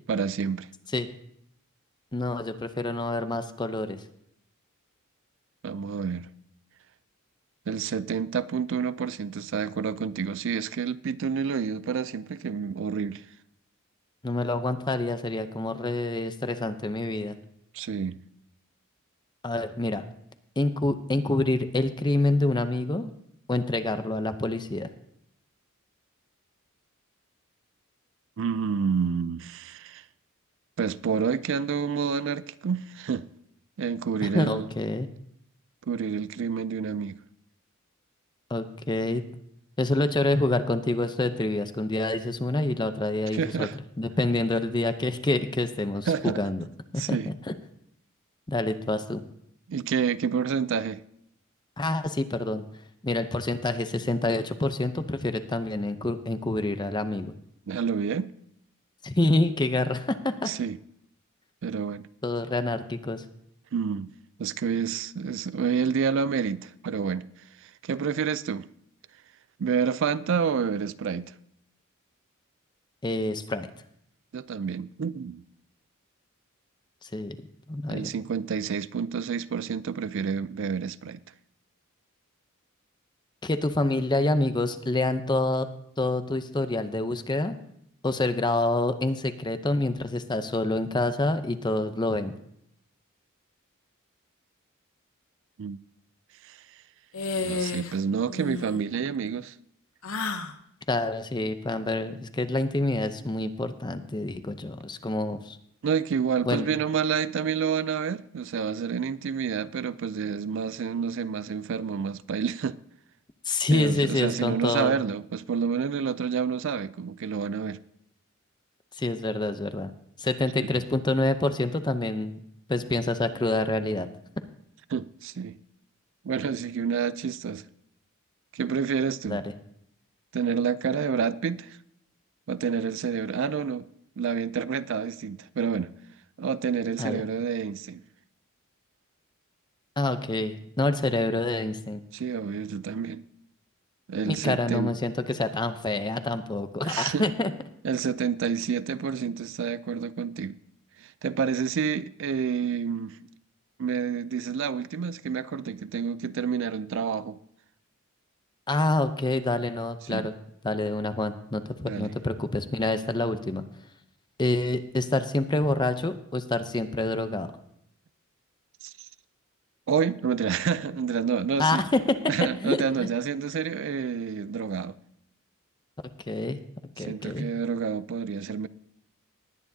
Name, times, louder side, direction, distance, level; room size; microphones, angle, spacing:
voice 1, 0.1-0.7 5.6-6.3 7.7-13.2 17.7-18.2 28.4-30.0 30.8-33.3 33.8-34.7 35.9-37.2 43.3-43.8 46.1-46.5 47.0-47.3 49.7-51.0 57.7-58.3 60.5-60.8 61.6-62.0 63.7-64.1 64.4-67.2 67.6-68.7 69.6-71.3 74.3-75.4 77.9-81.2 95.6-95.8 96.4-96.6 97.4-99.5 105.8-112.8 113.7-117.8 120.6-120.8 124.9-125.6 126.2-127.6 128.5-129.4 130.3-131.8 132.5-133.9 134.2-135.9 136.4-138.0 142.1-143.2 144.1-144.9 146.8-147.3 147.8-150.6 151.0-153.2 153.8-157.4 160.1-160.3 161.9-162.1 168.8-168.9 169.9-171.8 172.3-175.0 177.0-178.7, right 6 dB, 60° right, 0.4 m, -29 dB
voice 2, 2.1-4.0 14.2-17.4 19.4-20.0 20.6-23.1 23.5-24.9 34.2-35.1 38.5-39.2 39.8-43.7 44.0-46.6 46.9-47.5 48.5-49.2 51.8-52.6 53.0-57.3 59.0-60.5 62.2-63.2 73.0-73.7 77.0-77.4 77.7-78.1 83.4-85.7 86.0-87.6 88.0-92.3 100.9-105.6 106.5-106.7 113.5-115.0 119.0-119.9 120.2-122.4 122.7-124.1 129.3-129.4 137.0-137.2 140.0-142.0 144.3-147.5 158.7-160.3 160.6-163.6 164.4-167.5 171.6-172.2 172.6-173.1 176.3-176.6 177.0-177.5, left 2 dB, 20° left, 0.6 m, -27 dB
sound 1, 97.1-98.0 98.3-98.8 100.0-100.5, left 3 dB, 70° left, 0.9 m, -31 dB
19.5 x 9.6 x 2.7 m
head